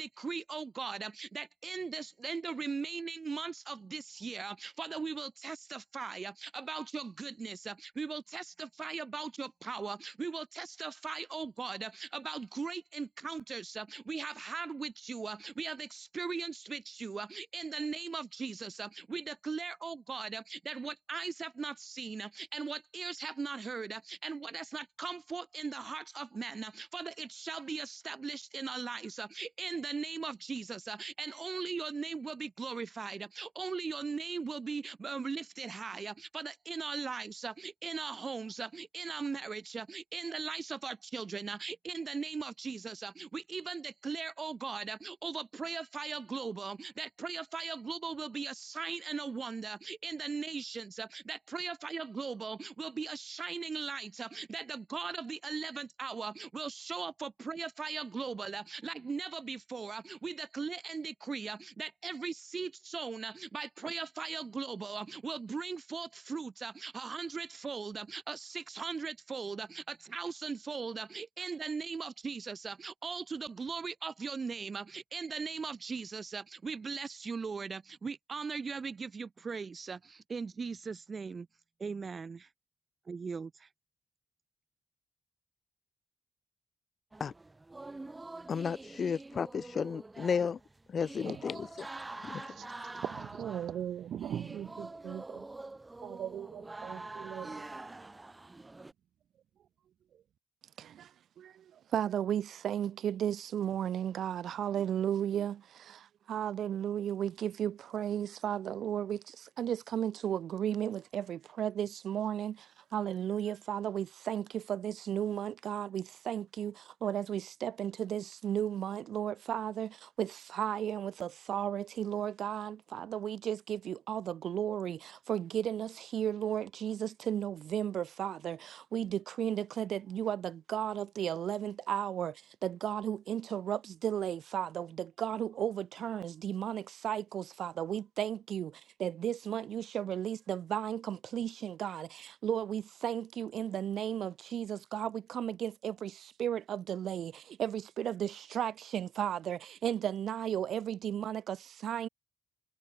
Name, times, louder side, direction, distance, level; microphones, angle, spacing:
voice 1, 0.0-81.5 81.8-82.5 83.1-83.7, right 5 dB, 45° right, 2.1 m, -39 dB
sound 1, 87.1-98.9, right 2 dB, 25° right, 2.4 m, -46 dB
voice 2, 88.5-90.6 90.9-91.6 92.3-92.4, left 6 dB, 50° left, 0.4 m, -33 dB
voice 3, 93.0-95.4 96.0-97.7 100.8-101.1 101.4-152.1, right 10 dB, 65° right, 0.3 m, -35 dB
hypercardioid pair, 40°, 0 cm